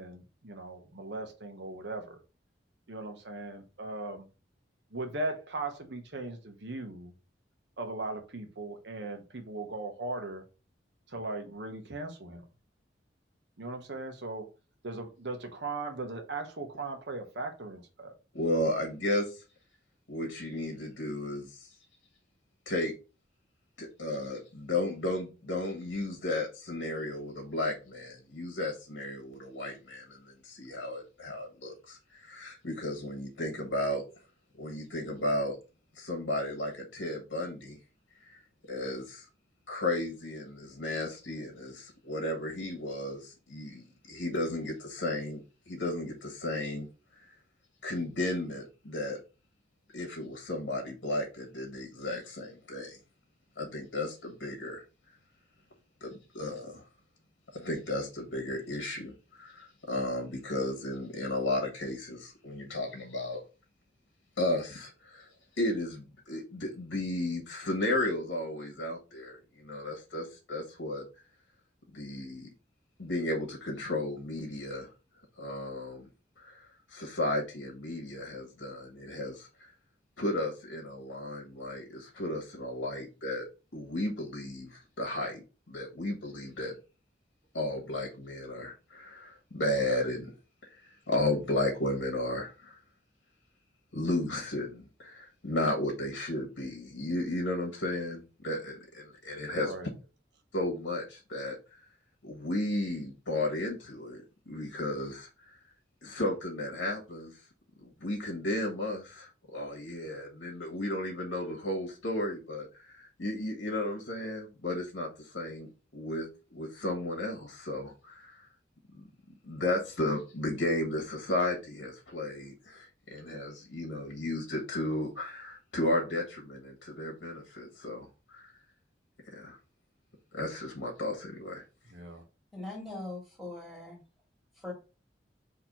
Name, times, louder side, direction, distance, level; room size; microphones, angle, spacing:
voice 1, 0.0-2.2 2.9-4.3 4.9-7.1 7.8-10.4 11.1-12.5 13.6-14.4 14.8-18.1 99.5-99.9 131.9-132.2, right 2 dB, 65° right, 0.9 m, -38 dB
voice 2, 18.3-19.4 20.1-21.7 22.7-22.9 23.8-34.0 34.6-35.6 35.9-37.8 38.2-38.4 38.7-39.2 39.7-46.9 47.8-49.2 49.9-53.0 53.6-54.8 56.0-56.8 57.5-63.4 64.4-65.3 65.6-71.0 71.9-72.5 73.0-74.9 75.4-76.1 76.4-79.5 80.2-83.5 83.7-86.7 87.5-90.3 90.7-92.8 93.9-99.7 100.5-101.6 102.2-105.6 106.0-107.4 107.8-118.5 119.0-119.1 119.4-128.5 129.3-129.6 130.3-131.6, left 1 dB, 75° left, 1.2 m, -34 dB
voice 3, 132.5-134.0 134.5-134.7, left 2 dB, ahead, 1.7 m, -41 dB
4.4 x 2.9 x 4.0 m
head